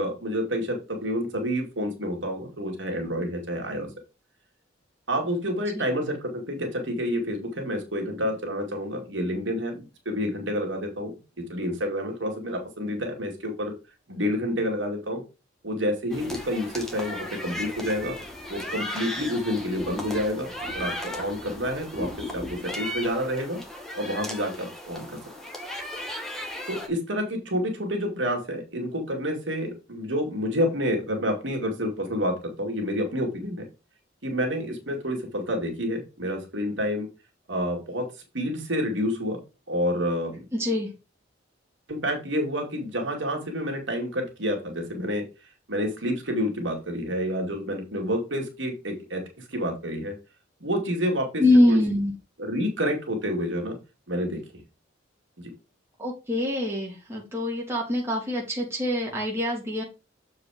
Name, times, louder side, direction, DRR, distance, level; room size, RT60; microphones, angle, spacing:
voice 1, 0.0-3.9 5.1-13.7 14.1-15.2 15.6-18.2 18.5-23.6 23.9-25.2 26.7-33.7 34.2-37.1 37.5-38.1 38.3-39.4 39.7-40.5 41.9-45.3 45.7-50.2 50.6-51.4 51.7-51.8 52.4-53.8 54.1-54.6 55.4-55.5, equal, 80° right, 2 dB, 2.3 m, -29 dB
sound 1, 16.1-26.9, left 1 dB, ahead, 1.4 m, -36 dB
voice 2, 40.5-40.9 51.4-52.1 56.0-59.8, left 1 dB, 15° right, -2 dB, 2.6 m, -24 dB
7.2 x 4.7 x 4.8 m, 0.28 s
head